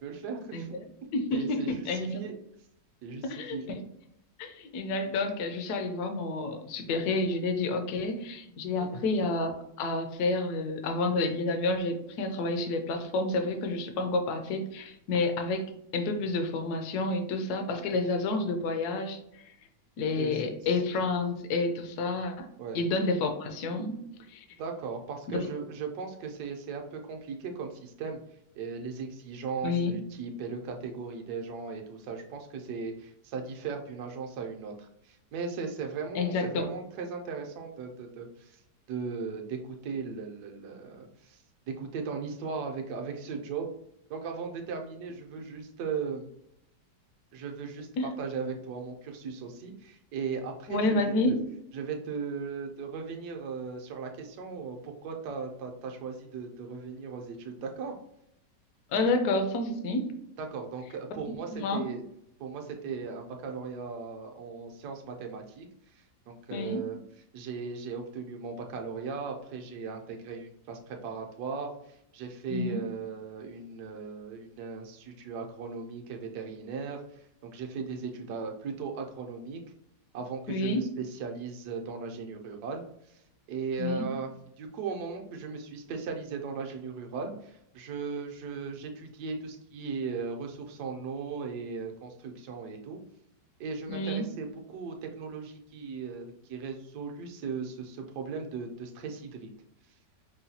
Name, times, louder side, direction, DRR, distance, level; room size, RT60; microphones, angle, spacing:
voice 1, 0.0-0.7 1.3-2.3 3.0-3.7 8.8-9.0 17.7-18.1 20.2-20.5 22.6-22.8 24.6-28.2 28.6-38.6 38.9-41.4 41.7-43.7 44.1-46.3 47.3-51.4 51.7-58.0 60.4-62.0 62.4-65.7 65.9-67.0 67.3-79.6 80.1-83.2 83.5-84.3 84.6-93.0 93.6-99.5, right 5 dB, 70° right, 3 dB, 1.2 m, -37 dB
voice 2, 1.1-2.3 3.2-3.9 4.4-9.5 9.8-19.5 20.0-22.5 22.7-24.0 24.3-24.4 25.3-25.5 29.6-30.0 36.1-36.6 48.0-48.1 50.7-51.4 58.9-60.1 61.3-61.8 66.5-66.8 72.5-72.8 80.5-80.9 83.8-84.1 93.9-94.3, left 2 dB, 70° left, 6 dB, 1.1 m, -29 dB
5.6 x 2.3 x 2.7 m, 0.75 s
omnidirectional pair, 1.9 m